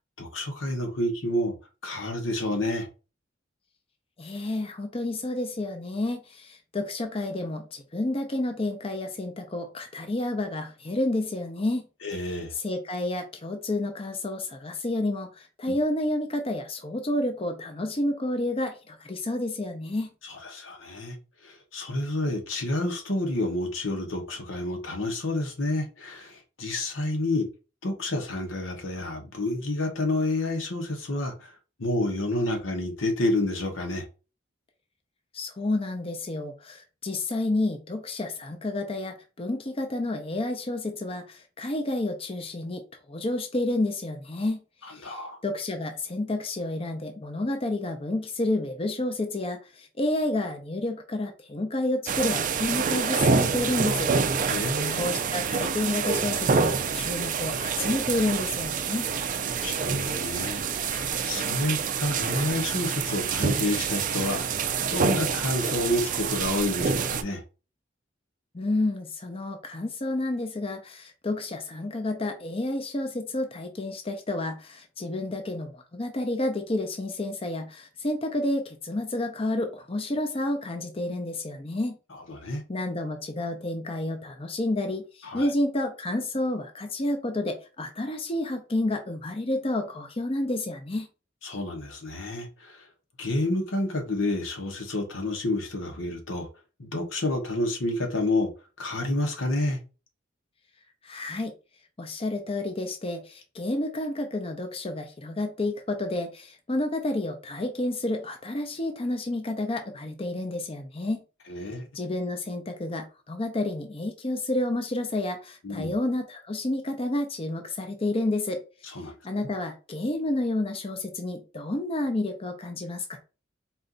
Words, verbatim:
読書会の雰囲気も変わるでしょうね。ええ、本当にそうですよね。読書会でも自分だけの展開や選択を語り合う場が増えるんですよね。ええ。正解や共通の感想を探すよりも、多うん、様な読み方や想像力を楽しむ交流が広がりそうですよね。そうですよね。それぞれ違うストーリーを持ち寄る読書会も楽しそうですね。実際に読者参加型や分岐型の エーアイ 小説はもう世の中に出ているんでしょうかね。そうなんですよ。実際に読者参加型や分岐型の エーアイ 小説は海外を中心に登場しているんですよね。なんだ。読者が選択肢を選んで物語が分岐するウェブ小説や エーアイ が入力から展開を作るアプリも開発されているんですよ。こうした体験型小説が注目を集めているんですよね。面白いですね。そういった エーアイ 小説を体験した人はどんな感想を持つことが多いんでしょうかね。うん、その感想なんですが、読者参加型 エーアイ 小説を体験した人は、自分だけの物語ができる新鮮さや、選択で結末が変わる面白さを感じているんですよね。なるほどね。何度も違う展開を楽しんだり、はい。友人と感想を分かち合うことで、新しい発見が生まれると好評なんですよね。そうなんですね。ゲーム感覚で小説を楽しむ人が増えると、読書の楽しみ方も変わりますかね。はい、おっしゃる通りでして、ゲーム感覚の読書が広がっていくことで、物語を体験する新しい楽しみ方が生まれているんですよね。ええ。自分の選択が物語に影響する面白さやうん、多様な楽しみ方が注目されているんです。そうなんですね。あなたはゲームのような小説にどんな魅力を感じますか？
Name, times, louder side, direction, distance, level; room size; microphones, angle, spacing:
voice 1, 0.2-1.5 1.8-2.9 12.0-12.5 20.2-21.2 21.4-27.5 27.8-34.0 45.0-45.4 54.5-55.1 59.6-67.4 82.3-82.6 85.2-85.5 91.4-92.9 93.2-96.5 96.8-98.5 98.8-99.8 111.5-111.9 115.6-115.9 118.9-119.1, left 1 dB, 85° left, 1.2 m, -29 dB
voice 2, 4.2-11.8 12.6-20.1 35.3-42.8 43.1-44.6 44.9-54.1 54.9-59.1 68.5-82.0 82.7-91.1 101.0-101.5 102.0-111.2 111.9-118.6 119.2-123.2, left 2 dB, 30° left, 0.6 m, -30 dB
sound 1, 52.1-67.2, right 5 dB, 40° right, 0.4 m, -27 dB
4.3 x 2.6 x 3.9 m
head